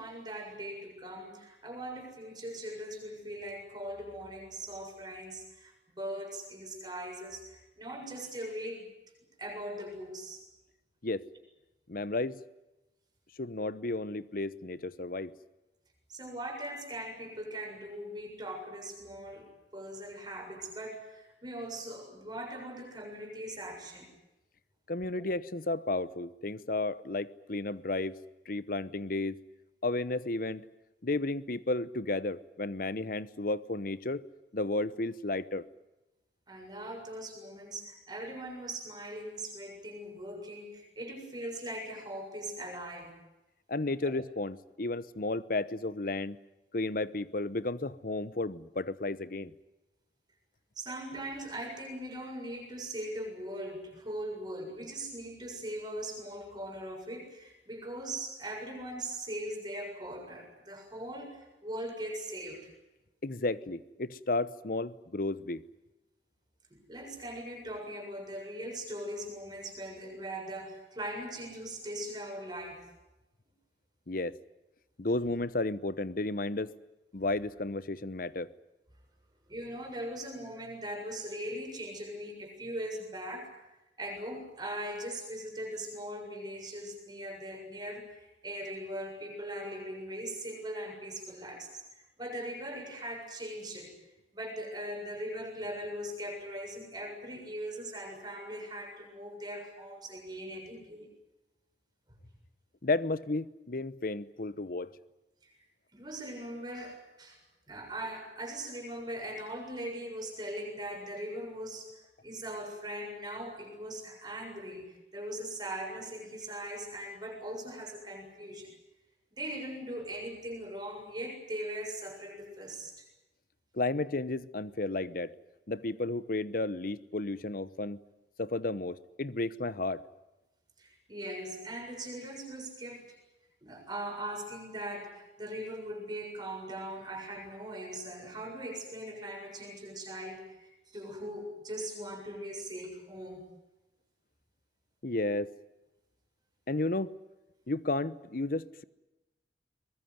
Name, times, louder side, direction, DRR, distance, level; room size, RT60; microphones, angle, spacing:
voice 1, 0.0-8.9 9.4-10.4 16.1-19.5 19.7-24.1 36.5-43.1 50.8-62.7 66.7-72.8 79.5-83.5 84.0-91.7 92.0-93.9 94.3-101.1 105.4-105.5 105.9-107.4 107.7-118.7 119.3-123.0 130.8-133.2 133.6-143.4, right 1 dB, 25° right, 2 dB, 7.1 m, -40 dB
voice 2, 11.9-12.4 13.4-15.3 24.9-28.2 28.5-29.4 29.8-30.7 31.0-34.2 34.5-35.7 43.7-46.4 46.7-49.5 63.2-65.6 74.1-74.4 75.0-76.7 77.1-78.5 102.8-104.9 123.7-125.4 125.7-128.0 128.4-130.0 145.0-145.5 146.7-147.1 147.7-148.8, left 2 dB, 55° left, 16 dB, 0.9 m, -33 dB
23.0 x 21.5 x 9.5 m, 1.0 s
head